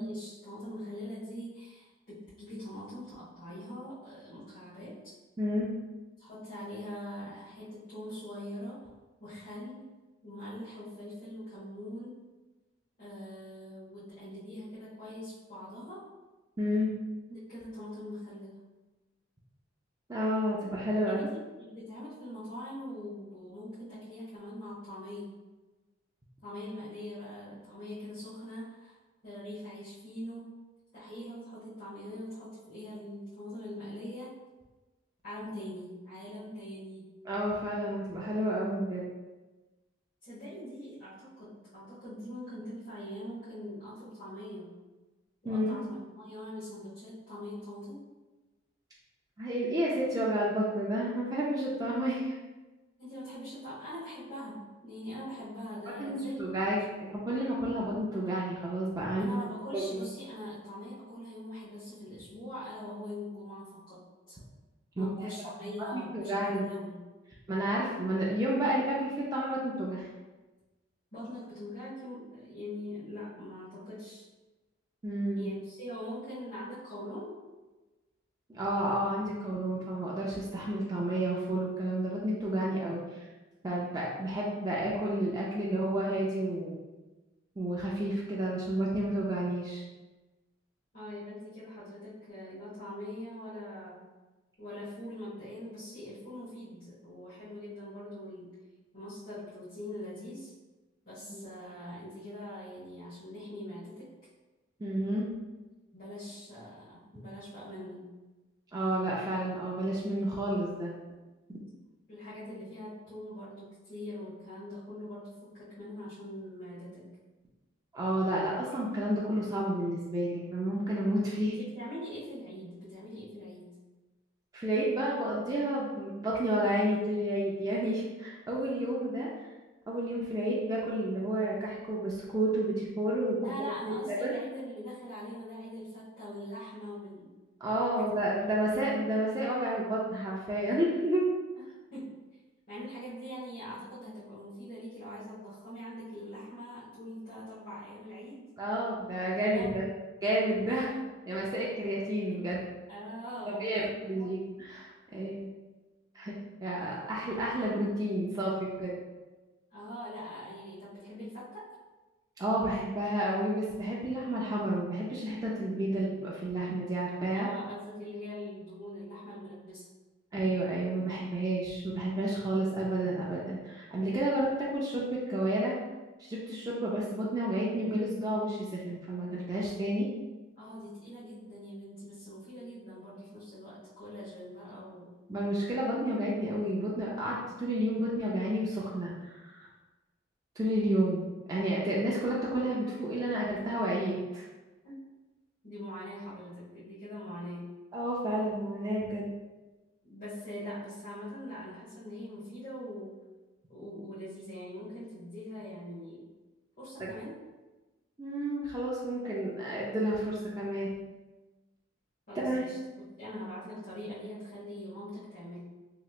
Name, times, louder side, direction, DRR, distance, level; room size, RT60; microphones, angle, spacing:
voice 1, 0.0-5.1 6.2-8.9 9.2-9.9 10.2-12.2 13.0-16.0 17.3-18.7 21.0-25.3 26.4-29.0 29.2-30.5 30.9-34.4 35.2-37.1 40.2-44.8 45.4-48.0 53.0-56.4 57.0-57.1 59.2-64.4 65.0-67.0 71.1-74.3 75.3-77.4 90.9-94.1 94.6-98.6 98.9-100.5 101.0-104.1 105.9-108.1 112.1-117.1 121.4-123.7 133.4-137.3 137.9-138.2 138.5-138.6 141.5-142.2 142.7-148.5 149.5-149.9 150.7-151.0 152.9-154.3 159.7-161.7 167.3-169.9 180.6-185.1 194.8-195.0 195.6-197.7 200.0-203.1 203.7-206.2 206.8-207.4 212.3-215.6, left 1 dB, 45° left, -13 dB, 1.2 m, -43 dB
voice 2, 5.4-5.7 16.6-16.9 20.1-21.2 37.3-39.0 45.4-45.8 49.4-52.3 56.0-59.3 59.7-60.0 65.0-65.1 65.9-66.7 67.5-70.1 75.0-75.5 78.5-83.2 83.6-86.8 87.6-89.8 101.3-101.4 104.8-105.3 108.7-110.9 117.9-121.5 124.5-129.3 129.9-133.5 134.1-134.3 137.6-141.2 148.6-149.9 150.2-150.9 151.3-152.6 153.5-155.5 156.1-156.4 156.6-158.9 162.4-167.5 170.3-175.8 176.2-180.1 185.3-189.7 190.6-191.2 191.5-194.4 197.9-199.3 207.0-207.1 208.2-210.9 212.4-212.6, right 1 dB, 20° right, -5 dB, 0.4 m, -31 dB
3.1 x 2.9 x 2.4 m, 1.2 s
head